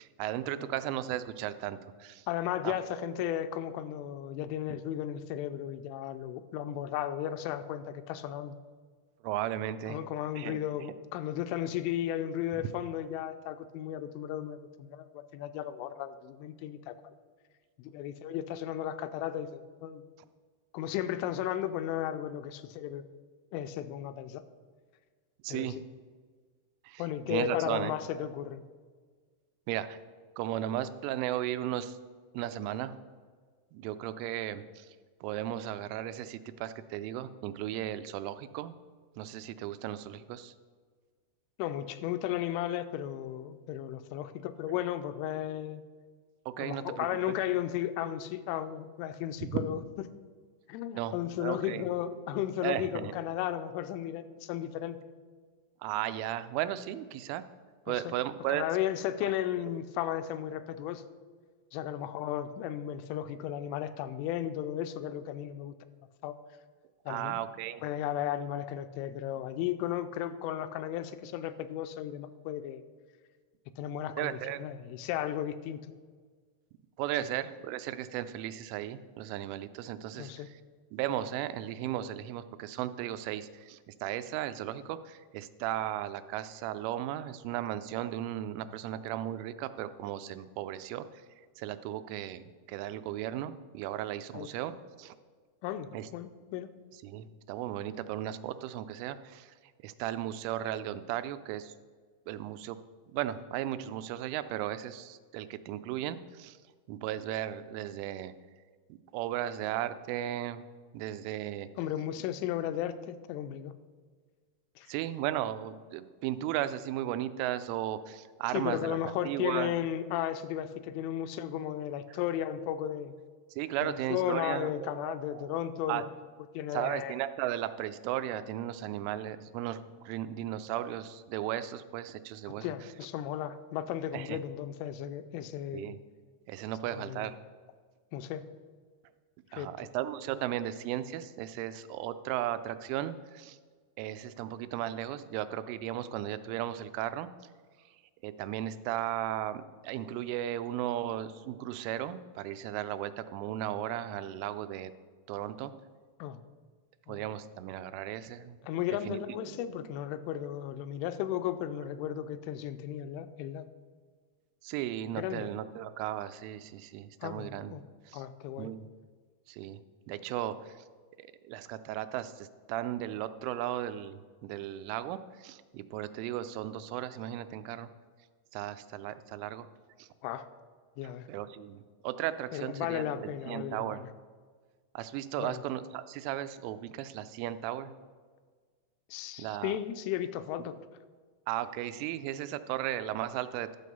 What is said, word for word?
Adentro de tu casa no se debe escuchar tanto. Además, ya Ah, esa gente es como cuando ya tienen el ruido en el cerebro y ya lo, lo han borrado, ya no se dan cuenta que está sonando. ¿No? probablemente. Como hay un ruido, cuando tú estás en un sitio y hay un ruido de fondo y ya estás acostum- muy acostumbrado, muy acostumbrado, pues al final ya lo borras de tu mente y ni te acuerdas. Y tú le dices, oye, está sonando las cataratas, y dices, "No". Como siempre están sonando, pues no es algo en lo que su cerebro eh, se ponga a pensar. Pero Sí, sí. Bueno, ¿y qué tienes paradas razón, ¿eh? más se te ocurren? Mira, como nomás planeo ir unos, una semana, yo creo que podemos agarrar ese City Pass que te digo. Incluye el zoológico. No sé si te gustan los zoológicos. No mucho. Me gustan los animales, pero, pero los zoológicos, pero bueno, por ver. Ok, A lo no te mejor, a ver, preocupes. nunca he ido a un, ci- a un, ci- a un, iba a decir un psicólogo, a No, un ok. zoológico, a un zoológico en Canadá, a lo mejor son, dire- son diferentes. Ah, ya. Bueno, sí, quizá. No Puede- sé. podemos, Los puedes. canadienses tienen fama de ser muy respetuosos. O sea que a lo mejor en el zoológico los animales también y todo eso, que es lo que a mí no me gusta de los zoos. A lo Ah, mejor ok. puede haber animales que no estén, pero allí con, creo con los canadienses que son respetuosos y demás, puede que, que estén en buenas Debe ser. condiciones y sea algo distinto. Podría Sí, ser. Podría ser que estén felices ahí, los animalitos. no Entonces, sé. vemos, ¿eh? Elegimos, elegimos, porque son, te digo, seis. Está esa, el zoológico. Está la Casa Loma. Es una mansión de un- una persona que era muy rica, pero como se empobreció, se la tuvo que, que dar el gobierno y ahora la hizo Oh, museo. anda, Es, bueno, mira. sí, está muy bonita para unas fotos, aunque sea. Está el Museo Real de Ontario, que es el museo, bueno, hay muchos museos allá, pero ese es el que te incluyen. Puedes ver desde obras de arte, desde, Hombre, un museo sin obras de arte está complicado. sí, bueno, de- pinturas así muy bonitas o Sí, pero armas que a de lo las mejor antiguas. tienen, ah, eso te iba a decir, que tiene un museo como de la historia, un poco de, Sí, de claro, la tiene zona, historia. de Canadá, de Ah, Toronto, pues sabes, tiene tiene, hasta de la prehistoria, tiene unos animales, unos rin- dinosaurios de huesos, pues, hechos de huesos. hostia, eso mola, bastante completo entonces ese, ese, Sí, ese no puede faltar. ese museo. Ajá. Perfecto. Está el Museo también de Ciencias, ese es otra atracción. Ese está un poquito más lejos. Yo creo que iríamos cuando ya tuviéramos el carro. Eh, también está, incluye unos, un crucero para irse a dar la vuelta como una hora al lago de Toronto. Ah, bueno. Podríamos también agarrar ese. ¿Es muy grande el lago Definitivo. ese? Porque no recuerdo, lo miré hace poco, pero no recuerdo qué extensión tenía el, la- el lago. Sí, no te, Grande. no te lo acabas. Sí, sí, sí. Está muy Ah, grande. oh, ah, qué guay. Muy, sí. De hecho, eh, las cataratas están del otro lado del, del lago y por eso te digo, son dos horas, imagínate en carro. Está, está, la- está largo. Guau, ya ves. Pero sí. Otra Pero atracción vale sería la el pena, C N vale la Tower. pena. ¿Has visto, has Vale. cono- sa- sí sabes o ubicas la C N Tower? La, Sí, sí, he visto fotos. ah, ok, sí, es esa torre la más alta de todo.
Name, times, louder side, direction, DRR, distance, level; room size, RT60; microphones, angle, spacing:
voice 1, 0.0-2.3 2.6-3.4 9.2-10.0 10.4-10.6 12.6-12.7 25.4-25.8 26.9-27.0 27.3-28.0 29.7-30.0 30.4-32.0 32.3-32.9 33.7-34.9 35.2-38.7 39.2-40.5 46.5-47.1 49.5-49.6 51.0-51.1 51.4-51.9 52.6-53.1 55.8-57.4 57.9-58.7 67.1-67.8 74.2-74.7 77.0-80.5 80.9-91.0 91.6-94.7 95.0-95.2 95.9-96.1 97.0-99.5 99.8-101.7 102.3-102.8 103.1-106.6 106.9-108.3 108.9-110.6 110.9-111.7 114.9-119.0 119.2-119.7 123.6-125.5 125.9-126.0 126.7-132.7 134.1-134.4 135.7-136.0 136.5-137.3 139.5-143.6 144.0-147.3 148.2-154.9 155.3-155.7 157.1-158.6 159.1-159.2 159.5-159.9 164.6-167.8 168.1-168.2 168.6-168.9 169.5-169.8 170.1-170.7 171.2-177.9 178.5-179.7 180.0-180.1 181.0-184.0 185.0-187.9 189.4-189.8 191.5-193.8, right 12 dB, 90° right, 12 dB, 3.1 m, -35 dB
voice 2, 2.3-8.5 9.9-17.0 17.8-20.0 20.7-23.0 23.5-24.4 25.5-25.7 27.0-28.6 41.6-45.8 46.6-49.8 50.7-55.0 57.9-58.1 58.5-61.0 61.7-65.7 66.2-66.4 67.1-67.4 67.8-72.8 73.8-75.8 80.1-80.5 94.3-94.5 95.6-96.7 111.8-113.7 114.8-114.9 118.5-123.1 123.8-126.1 126.5-127.1 132.6-135.9 136.9-137.3 138.1-138.5 139.5-139.9 156.2-156.4 157.1-157.2 158.6-163.7 165.1-165.5 167.2-167.8 168.1-168.7 180.2-180.5 181.0-181.3 182.5-184.1 185.4-185.6 189.1-190.8, left 11 dB, 85° left, 11 dB, 3.0 m, -35 dB
12.0 x 6.6 x 5.3 m, 1.5 s
omnidirectional pair, 5.5 m